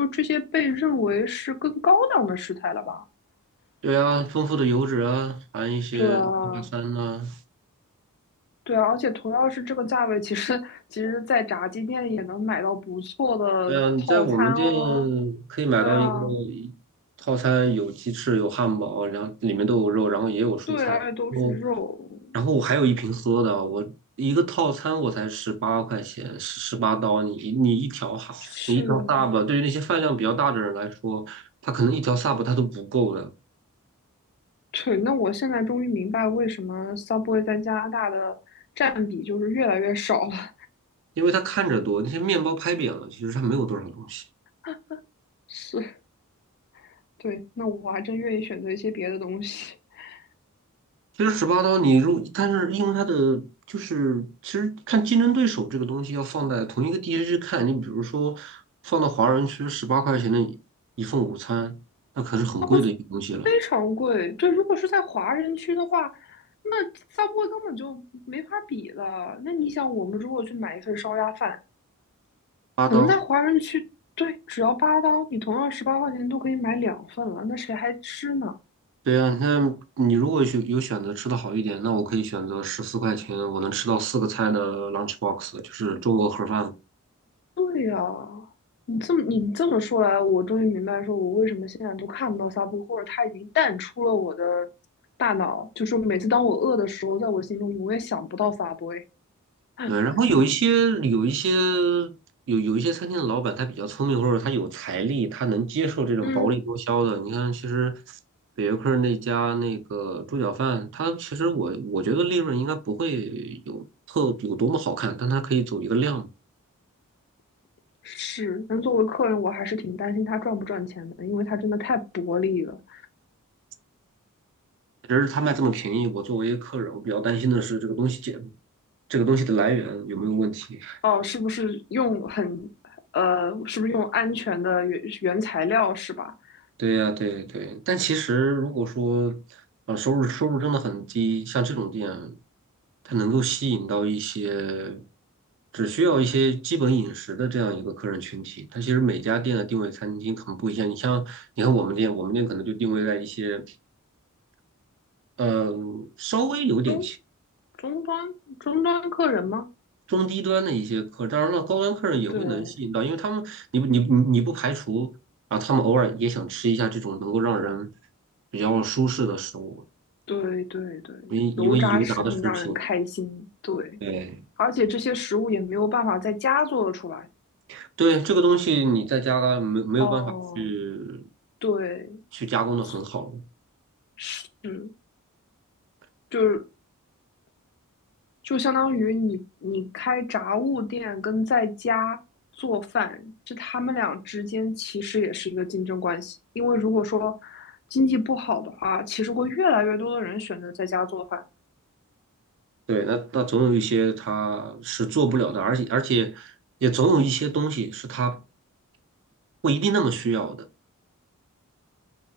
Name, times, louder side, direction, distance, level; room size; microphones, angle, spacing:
voice 1, 0.0-3.0 5.9-6.7 8.7-13.8 14.1-15.1 15.8-16.3 20.7-22.4 28.5-29.3 34.7-38.4 38.8-40.5 44.6-45.0 45.5-45.9 47.2-50.2 62.7-62.8 63.4-66.1 66.6-66.9 67.2-68.0 68.3-71.6 72.9-73.8 74.2-78.5 87.6-88.4 88.9-94.7 95.2-99.0 99.8-99.9 106.2-106.5 118.0-123.0 131.0-132.7 133.1-136.3 156.9-157.1 157.8-159.6 162.3-162.7 170.3-174.0 174.6-177.3 180.0-180.8 181.6-182.2 184.2-184.9 186.3-186.6 188.4-192.2 192.6-201.4, left 5 dB, 50° left, 0.3 m, -26 dB
voice 2, 3.8-7.3 13.7-16.7 17.2-21.0 21.3-21.6 22.3-23.9 24.2-33.3 41.2-44.2 51.2-60.6 61.0-61.8 62.2-63.5 72.8-73.1 79.1-86.7 99.9-102.2 102.5-108.0 108.6-116.3 125.1-128.5 129.1-131.0 136.8-139.4 139.9-142.3 143.0-145.0 145.7-153.7 155.4-157.2 160.1-165.1 165.5-167.9 168.5-169.8 171.3-172.8 174.0-174.4 177.7-181.3 182.3-183.4 202.9-206.5 206.8-208.4 209.6-210.7, right 5 dB, 55° right, 0.4 m, -24 dB
3.0 x 2.4 x 2.6 m
head